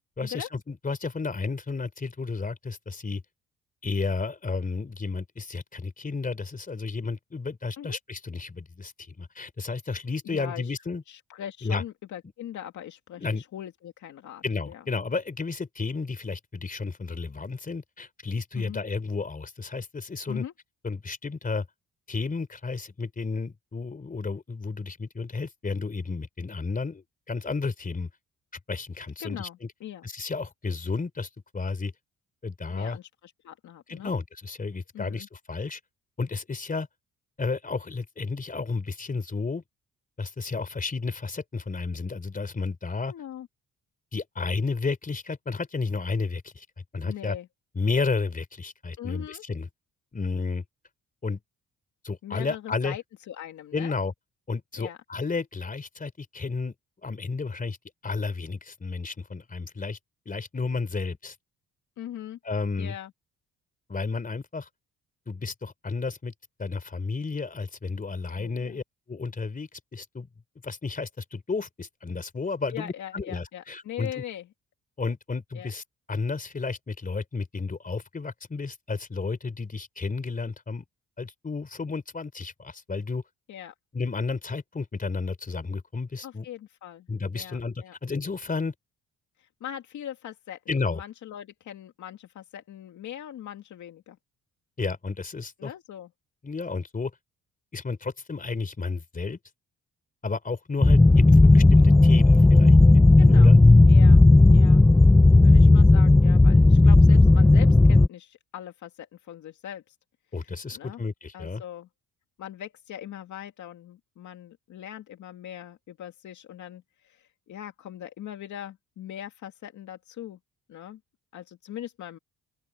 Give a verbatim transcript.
Du hast ja Bitte? schon von du hast ja von der einen schon erzählt, wo du sagtest, dass sie eher, ähm, jemand ist, sie hat keine Kinder. Das ist also jemand, über da da Mhm. sprichst du nicht über dieses Thema. Das heißt, da schließt du ja 'n Ja, ich gewissen spreche ja. schon über Kinder, aber ich spreche Nein, ich hole jetzt mir keinen Rat, genau, ja. genau. Aber, äh, gewisse Themen, die vielleicht für dich schon von Relevanz sind, schließt du ja Mhm. da irgendwo aus. Das heißt, das ist so 'n Mhm. so 'n bestimmter Themenkreis, mit denen du oder wo du dich mit ihr unterhältst, während du eben mit den anderen ganz andere Themen sprechen kannst. Und ich Genau, denke, ja. es ist ja auch gesund, dass du quasi, äh, Mehr da Ansprechpartner habe, ne? genau, das ist ja jetzt gar nicht Mhm. so falsch. Und es ist ja, äh, auch letztendlich auch 'n bisschen so, dass das ja auch verschiedene Facetten von einem sind. Also, dass man da Genau. die eine Wirklichkeit man hat ja nicht nur eine Wirklichkeit, man hat ja Ne. mehrere Wirklichkeiten so 'n Mhm. bisschen. Hm, und so alle Mehrere alle Seiten zu einem, ne? genau. Und so Ja. alle gleichzeitig kennen am Ende wahrscheinlich die allerwenigsten Menschen von einem, vielleicht vielleicht nur man selbst. Mhm. Ähm, Ja. weil man einfach du bist doch anders mit deiner Familie, als wenn du Oh alleine ja. irgendwo unterwegs bist. Du was nicht heißt, dass du doof bist anderswo, aber du Ja, bist ja, ja, anders. ja. Ne, Und ne, du ne. und und du Ja. bist anders vielleicht mit Leuten, mit denen du aufgewachsen bist, als Leute, die dich kennengelernt haben, als du fünfundzwanzig warst, weil du Ja. in 'nem anderen Zeitpunkt miteinander zusammengekommen bist, Auf wo jeden Fall. und da bist du Ja, 'n ander ja. also, insofern Man hat viele Facetten und Genau. manche Leute kennen manche Facetten mehr und manche weniger. Ja, und das ist doch Ne, so. ja, und so ist man trotzdem eigentlich man selbst, aber auch nur halt eben für bestimmte Themen vielleicht in dem Sinne, Genau. oder? Ja, ja. Würde ich mal sagen, ja, weil ich glaube, selbst man selbst kennt nicht alle Facetten von sich selbst, Oh, das ist gut ne? möglich, ja. Also, man wächst ja immer weiter und man lernt immer mehr über sich und dann, ja, kommen da immer wieder mehr Facetten dazu, ne? Also, zumindest meinem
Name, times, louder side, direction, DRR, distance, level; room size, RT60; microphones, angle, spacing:
voice 1, 0.2-3.2 3.8-11.0 11.6-11.8 13.2-13.4 14.4-20.4 20.8-21.6 22.1-28.1 28.7-29.5 30.0-31.9 32.4-33.0 33.9-35.8 36.2-36.9 37.4-39.6 40.2-43.1 44.1-46.7 46.9-47.4 47.8-49.7 50.1-50.6 51.2-51.4 52.0-53.0 53.7-54.1 54.5-56.7 57.0-57.8 58.0-60.0 60.3-61.4 62.4-62.9 63.9-64.7 65.3-66.3 66.6-70.3 70.6-74.2 75.0-80.8 81.2-83.2 83.9-86.5 87.1-88.7 90.7-91.0 94.8-95.7 96.4-97.1 97.7-99.4 100.2-103.6 110.3-111.6, left 4 dB, 30° left, 3.9 m, -32 dB
voice 2, 10.2-10.7 11.1-14.8 18.6-18.8 20.3-20.5 29.2-30.1 32.7-34.2 34.9-35.3 43.1-43.5 47.0-47.5 49.0-49.4 52.2-53.9 54.8-55.0 62.0-62.4 62.8-63.1 68.3-68.8 72.7-74.5 75.5-75.7 83.5-83.7 86.2-87.1 87.3-88.0 89.4-94.2 95.6-96.1 103.2-103.6 103.9-104.3 104.5-104.9 105.4-109.9 110.4-111.0 111.3-111.9 112.4-120.4 120.7-121.0 121.3-122.2, left 11 dB, 70° left, 2.3 m, -41 dB
sound 1, 100.8-108.1, left 2 dB, 10° left, 0.5 m, -14 dB
open air
cardioid pair, 90°, 30 cm